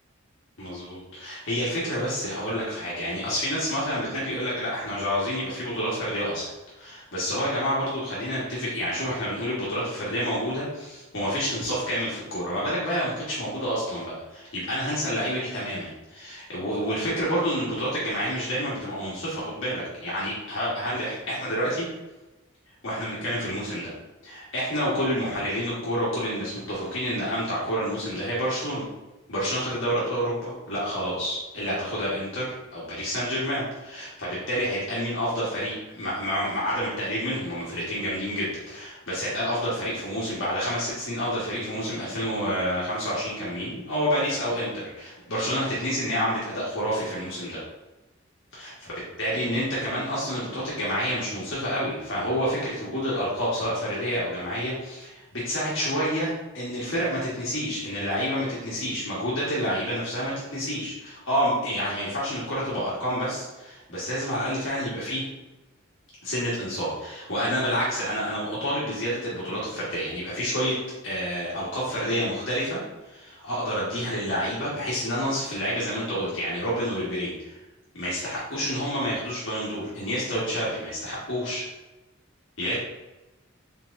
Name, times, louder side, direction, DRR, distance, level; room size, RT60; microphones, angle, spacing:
voice 1, 0.6-6.5 6.8-21.9 22.8-23.9 24.2-28.8 29.3-47.6 48.5-65.2 66.2-70.8 71.0-72.8 73.1-77.6 77.9-81.7 82.6-82.8, equal, 80° left, -7 dB, 1.2 m, -29 dB
4.5 x 3.7 x 2.5 m, 1.1 s
head